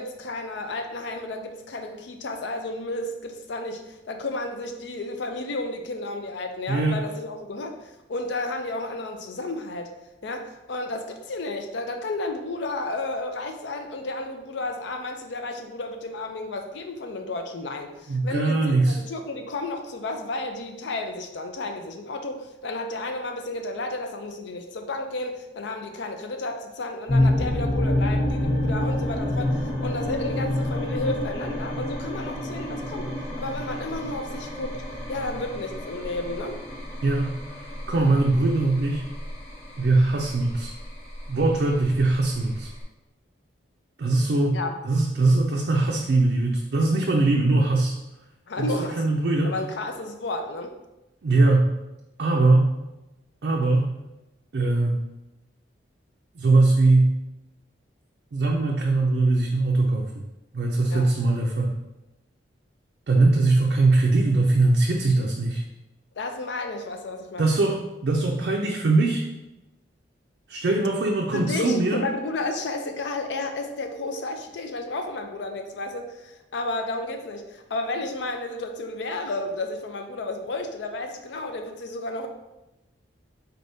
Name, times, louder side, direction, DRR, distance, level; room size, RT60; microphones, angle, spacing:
voice 1, 0.0-9.9 10.2-33.1 33.4-34.8 35.1-36.6 44.5-44.8 48.5-49.0 49.4-50.8 60.9-61.1 66.2-67.6 71.3-82.3, left 2 dB, 75° left, 5 dB, 0.5 m, -32 dB
voice 2, 6.7-7.0 18.1-19.0 37.0-37.4 37.9-39.0 39.8-40.7 41.3-42.7 44.0-44.6 44.8-47.9 48.6-49.5 51.2-51.7 52.2-52.7 53.4-53.9 54.5-55.0 56.4-57.1 58.3-60.2 60.5-61.8 63.1-65.6 67.4-69.2 70.5-72.0, right 2 dB, 60° right, 0 dB, 0.4 m, -21 dB
sound 1, 27.1-42.8, left 1 dB, 30° left, 0.8 m, -28 dB
4.0 x 3.4 x 2.7 m, 0.97 s
head